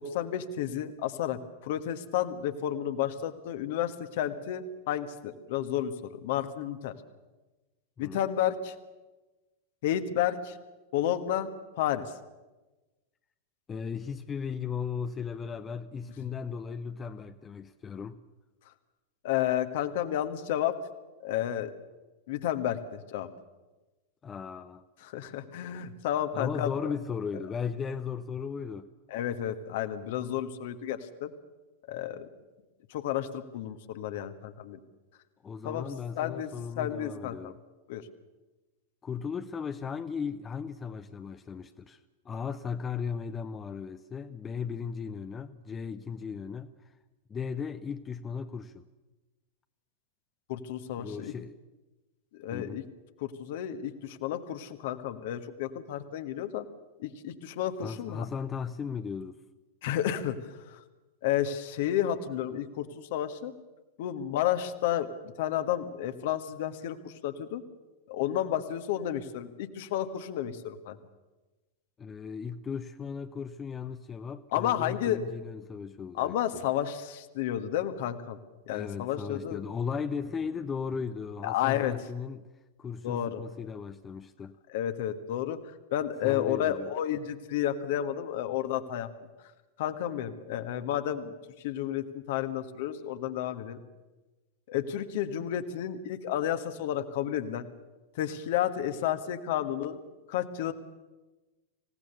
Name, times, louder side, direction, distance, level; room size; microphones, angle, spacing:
voice 1, 0.0-6.9 8.0-8.7 9.8-10.6 10.9-12.1 19.2-20.8 21.2-21.7 22.3-23.3 25.0-26.7 29.1-31.3 31.9-32.3 32.9-34.8 35.6-35.9 36.2-36.5 36.8-37.5 37.9-38.1 50.5-51.3 52.3-52.8 53.2-56.6 57.0-58.2 59.8-60.8 61.2-63.5 64.0-65.1 65.4-67.6 68.1-71.0 74.5-75.2 76.1-78.4 78.7-79.6 81.4-81.9 83.0-83.4 84.7-85.6 85.9-89.1 89.8-91.3 91.6-93.8 94.7-97.7 98.1-100.0 100.3-100.7, left 11 dB, 50° left, 1.5 m, -31 dB
voice 2, 8.0-8.3 13.7-18.2 24.2-24.8 26.3-28.9 35.4-37.6 39.0-42.0 42.2-46.9 47.3-48.9 51.0-51.6 52.5-52.8 57.8-59.4 72.0-76.6 78.7-82.5 82.8-84.6 86.2-86.9, left 6 dB, 20° left, 0.8 m, -36 dB
26.0 x 17.0 x 6.8 m
figure-of-eight pair, 90°, 0 cm